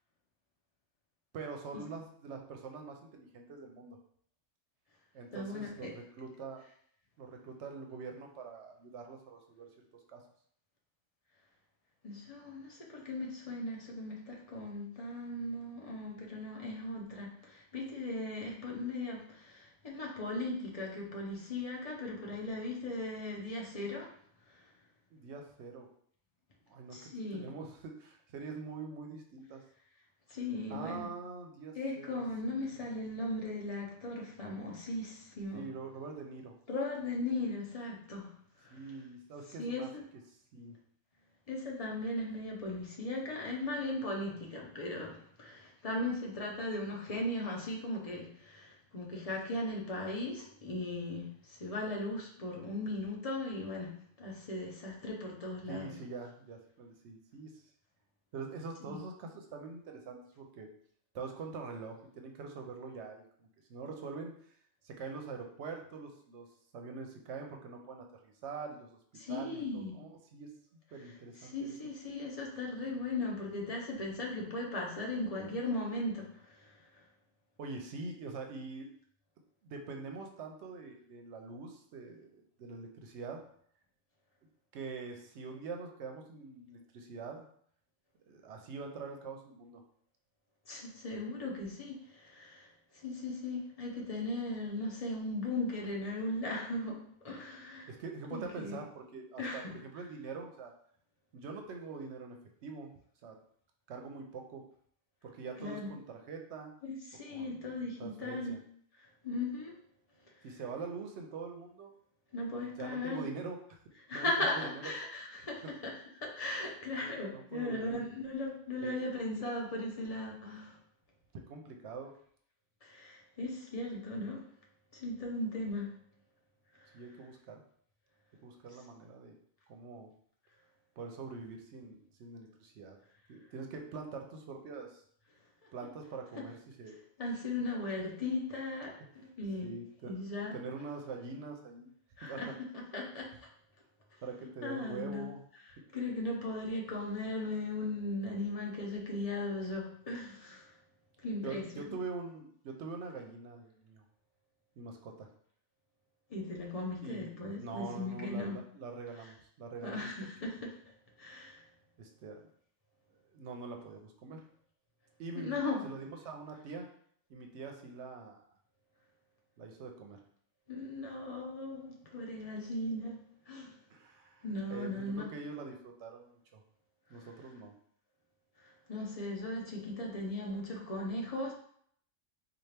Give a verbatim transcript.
pero son las, las personas más inteligentes del mundo. Entonces los recluta, los recluta el gobierno para ayudarlos a resolver ciertos casos. Yo no sé por qué me suena eso que me estás contando, oh, pero no, es otra. Viste, de, es, media, es más política que policíaca, pero por ahí la viste de Día Cero. Día Cero. Ay, no, sí. Tenemos series muy, muy distintas. Sí, ah, bueno. Día es Cero. Como, no me sale el nombre del actor famosísimo. Sí, Robert De Niro. Robert De Niro, exacto. Sí, ¿sabes qué? Sí, es es... que sí. Esa también es media policíaca, es más bien política, pero también se trata de unos genios así como que, como que hackean el país y se va la luz por un minuto y bueno, hace desastre por todos lados. Sí, sí, ya, ya sí, sí, sí. Pero esos, todos esos casos están bien interesantes porque todos contra reloj y tienen que resolverlo ya. Y como que si no lo resuelven, se caen los aeropuertos, los, los aviones se caen porque no pueden aterrizar, los hospitales. Sí, todo. Oh, sí, es súper interesante. Sí, sí, sí, eso está re bueno porque te hace pensar que puede pasar en cualquier momento. Oye, sí, o sea, y dependemos tanto de, de la luz, de, de la electricidad, que si un día nos quedamos sin electricidad, así va a entrar el caos en el mundo. Seguro que sí. Sí, sí, sí, hay que tener, no sé, un búnker en algún lado. Es que, ¿qué ponte a pensar? Porque hasta, por ejemplo, el dinero, o sea, yo no tengo dinero en efectivo, o sea, cargo muy poco, porque ya todo claro. es con tarjeta. Sí, todo digital. Uh-huh. Si se va la luz en todo el mundo, no podés ya pagar. No tengo dinero. No tengo dinero. Claro, no, de verdad, no lo, no lo había pensado por ese lado. Qué complicado. Es cierto, ¿no? Sí, todo un tema. Sí, hay que buscar, hay que buscar la manera de cómo poder sobrevivir sin, sin electricidad. Tienes que plantar tus propias plantas para comer si se... Hacer una huertita y, sí, te, y ya. Tener unas gallinas ahí para, para que te den ah, huevo. No. Creo que no podría comerme un animal que haya criado yo. Qué impresión. Yo, yo tuve un... Yo tuve una gallina de niño, mi mascota. ¿Y te la comiste y, después? No, no, que la, no. La, la regalamos, la regalamos. este, no, no la podemos comer. Y mi, no. se lo dimos a una tía y mi tía sí la, la hizo de comer. No, pobre gallina. No, eh, no, no. Creo que ellos la disfrutaron mucho, nosotros no. No sé, yo de chiquita tenía muchos conejos.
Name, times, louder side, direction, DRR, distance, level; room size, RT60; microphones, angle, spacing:
voice 1, 1.3-4.0 5.1-6.6 7.2-9.7 10.1-10.2 25.1-25.9 26.7-29.6 30.7-32.2 32.6-33.2 35.5-36.5 38.7-39.9 40.5-40.8 55.7-57.6 58.3-60.7 61.1-64.5 64.8-66.5 66.7-69.0 69.3-70.5 70.9-71.7 77.6-78.9 79.6-82.3 82.6-83.4 84.7-87.5 88.3-89.8 97.9-100.7 101.3-102.4 102.6-102.9 103.2-103.4 103.9-104.6 105.2-106.7 107.3-108.6 110.4-111.9 112.6-113.8 114.1-114.9 117.0-118.0 118.8-119.0 121.3-122.1 126.9-127.6 128.4-129.3 129.7-130.1 131.0-133.0 133.3-135.0 135.7-137.0 139.6-140.2 140.5-141.9 142.2-142.4 144.2-145.4 146.0-146.2 151.4-154.0 154.8-155.3 157.0-160.5 162.0-162.4 163.3-164.4 165.2-166.9 167.3-168.4 169.6-170.2 173.9-176.6 177.1-177.7, right 4 dB, 70° right, 3 dB, 0.8 m, -44 dB
voice 2, 5.3-5.9 12.0-24.1 26.9-27.5 30.3-31.1 31.8-35.6 36.7-38.3 38.6-38.8 39.6-40.0 41.5-53.9 54.2-55.9 58.8-59.0 69.2-69.9 71.4-76.7 90.7-92.7 92.9-97.0 97.2-97.9 98.3-98.8 99.4-99.7 105.6-105.9 106.8-108.5 109.2-109.7 112.3-113.2 114.1-115.9 116.2-120.8 122.8-124.4 124.9-125.9 126.8-126.9 137.2-139.7 140.1-140.5 142.2-142.5 142.9-143.5 144.6-145.3 145.9-150.7 151.2-152.0 156.3-158.6 159.8-160.7 161.2-161.6 165.3-165.8 170.7-173.2 173.5-173.7 174.4-175.3 177.1-177.2 178.6-181.5, left 2 dB, 35° left, -2 dB, 0.8 m, -37 dB
4.2 x 2.4 x 3.3 m, 0.64 s
omnidirectional pair, 1.2 m